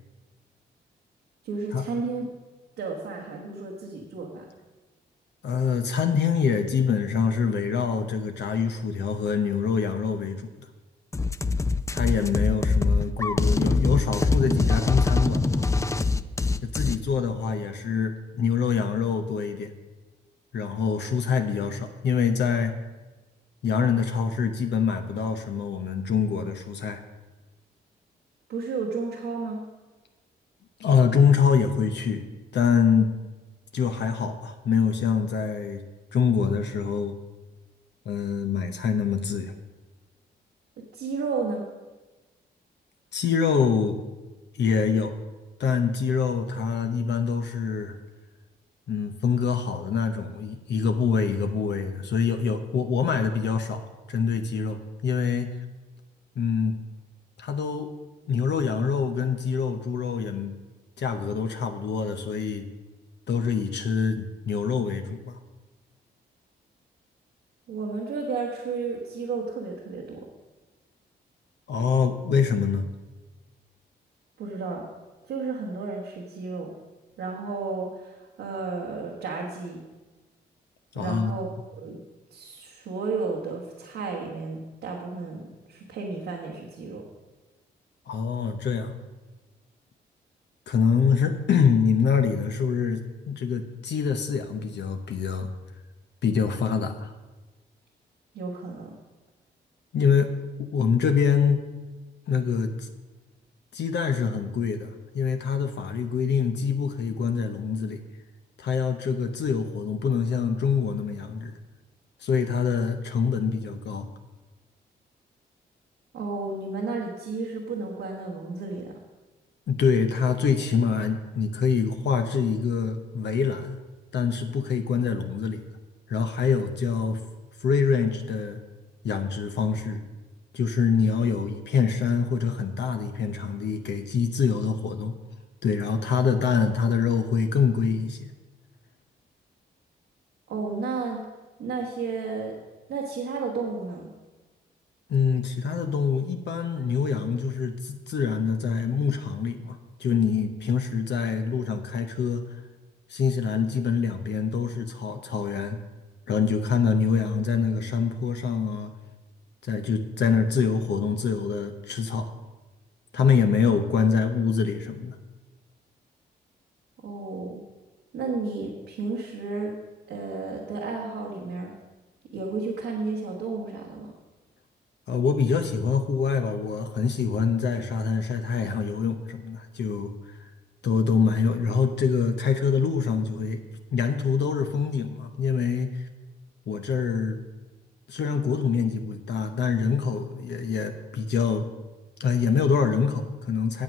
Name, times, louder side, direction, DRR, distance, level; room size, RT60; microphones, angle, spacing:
voice 1, 1.4-2.3 2.8-4.5 28.5-29.6 40.8-41.7 67.7-70.3 74.4-74.9 75.3-76.7 77.2-79.8 80.9-81.5 81.8-82.0 82.3-87.0 98.3-99.0 116.1-118.9 140.5-141.2 141.6-142.6 142.9-144.1 167.0-167.6 168.1-169.7 170.1-171.7 172.3-174.1, right 4 dB, 90° right, -2 dB, 1.3 m, -32 dB
voice 2, 5.4-10.5 11.9-15.6 16.6-19.7 20.5-22.8 23.6-27.0 30.8-32.3 32.5-33.1 33.7-35.8 36.1-37.2 38.1-39.5 43.1-44.0 44.5-45.1 45.6-47.9 48.9-55.5 56.4-56.7 57.4-57.9 58.3-60.6 61.0-62.7 63.3-65.4 71.7-72.9 81.0-81.3 88.1-89.0 90.7-95.5 96.2-97.1 99.9-100.3 100.6-101.7 102.3-102.9 103.7-108.0 108.6-111.5 112.2-114.1 119.7-123.8 124.1-125.6 126.1-127.2 127.6-128.6 129.0-130.0 130.5-135.1 135.6-138.3 145.1-152.4 153.1-155.8 156.3-158.9 159.6-162.3 163.1-165.2 175.1-180.4 180.8-183.6 183.9-186.0 186.7-187.4 188.1-191.7 192.2-193.8, left 6 dB, 70° left, 6 dB, 0.8 m, -25 dB
sound 1, 11.1-17.0, left 3 dB, 15° left, 0.5 m, -23 dB
8.5 x 7.5 x 6.2 m, 1.2 s
cardioid pair, 65°, 19 cm